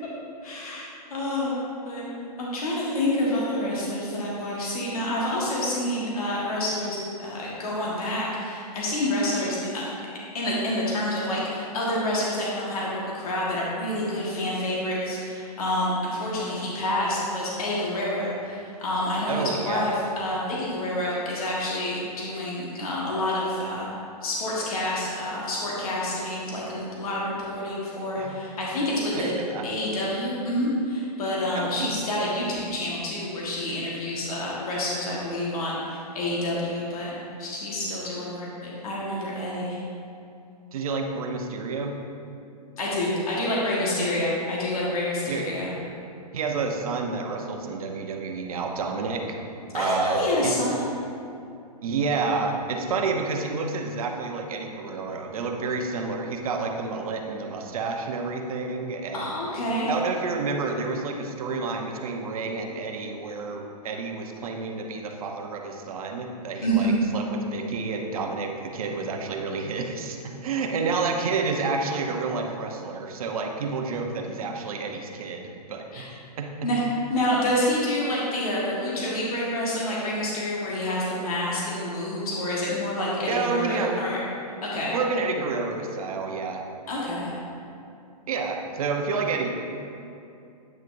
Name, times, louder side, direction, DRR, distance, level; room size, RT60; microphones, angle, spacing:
voice 1, 0.4-2.0 2.4-9.9 10.3-23.9 24.2-29.3 29.6-39.8 42.8-45.7 49.7-50.8 59.1-59.9 66.6-67.0 75.9-76.1 76.6-76.8 77.1-84.2 84.6-84.9 86.9-87.3, left 1 dB, 65° left, -5 dB, 1.6 m, -28 dB
voice 2, 19.3-20.0 28.2-28.4 29.2-29.6 31.5-31.9 40.7-42.0 45.3-45.5 46.3-49.4 49.7-50.6 51.8-59.3 59.9-76.1 76.4-76.5 83.2-84.1 84.9-86.6 88.3-89.5, right 4 dB, 60° right, 3 dB, 0.8 m, -29 dB
9.0 x 6.2 x 2.6 m, 2.6 s
hypercardioid pair, 160°, 20 cm